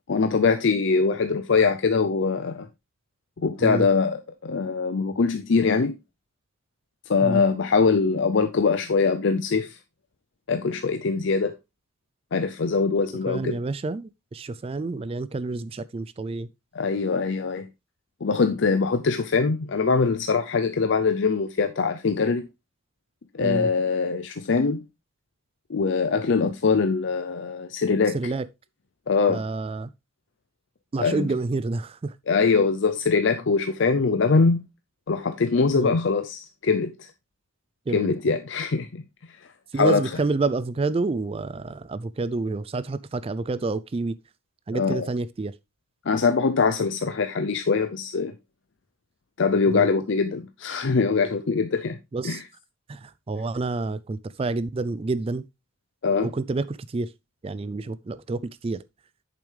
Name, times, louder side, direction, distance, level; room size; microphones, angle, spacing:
voice 1, 0.1-2.7 3.4-5.9 7.1-9.8 10.5-11.6 12.3-13.6 16.7-17.7 18.2-22.5 23.3-24.8 25.7-28.2 29.1-29.4 31.0-31.3 32.3-34.6 35.1-37.1 37.9-39.0 39.3-39.4 39.8-40.1 44.7-45.1 46.1-48.3 49.4-52.0 52.2-52.4 56.0-56.3, left 4 dB, 65° left, 0.5 m, -23 dB
voice 2, 13.3-16.5 23.4-23.7 28.1-28.5 29.3-29.9 30.9-32.1 35.7-35.9 37.9-38.1 39.7-44.1 44.7-45.5 49.7-49.9 52.1-52.4 52.9-55.4 56.2-57.1 57.4-58.8, right 3 dB, 30° right, 0.3 m, -28 dB
8.4 x 7.0 x 3.3 m
head